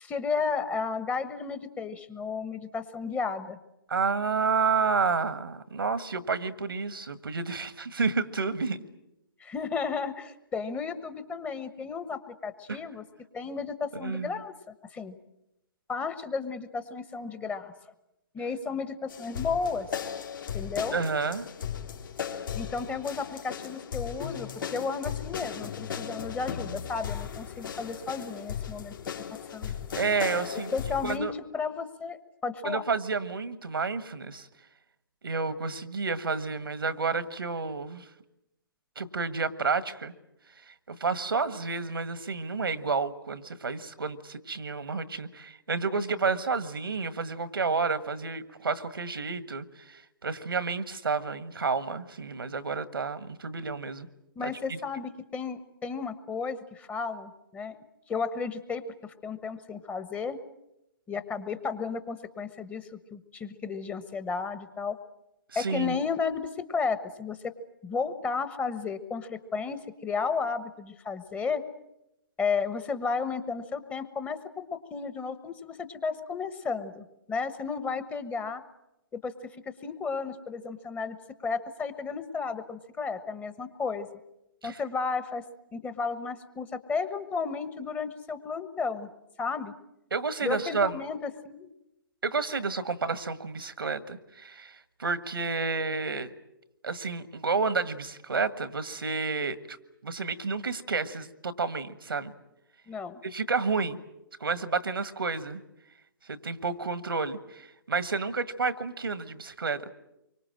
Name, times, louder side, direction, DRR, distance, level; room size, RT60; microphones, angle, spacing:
voice 1, 0.0-3.6 9.4-13.0 13.3-14.5 14.9-15.1 15.9-17.7 18.3-19.9 20.5-21.0 22.5-28.9 29.3-29.7 30.7-32.8 54.4-57.8 58.1-60.4 61.1-65.0 65.5-67.5 67.8-71.6 72.4-78.6 79.2-79.3 79.8-81.2 81.4-84.1 84.6-85.4 85.7-89.1 89.4-89.7 90.4-91.7 102.9-103.2, left 5 dB, 15° left, 11 dB, 1.3 m, -33 dB
voice 2, 3.9-8.8 12.7-12.8 13.9-14.4 20.9-21.5 29.9-30.7 31.0-31.3 32.6-34.5 35.2-38.1 38.9-40.1 40.5-54.1 54.4-54.8 65.5-66.0 84.6-84.8 90.1-91.0 92.2-96.3 96.8-99.8 100.0-102.3 103.2-104.0 104.4-105.6 106.2-109.9, right 4 dB, 80° right, 13 dB, 1.5 m, -30 dB
sound 1, 19.1-31.2, left 8 dB, 65° left, 3.4 m, -36 dB
26.0 x 24.0 x 7.7 m, 0.88 s
figure-of-eight pair, 130°, 12 cm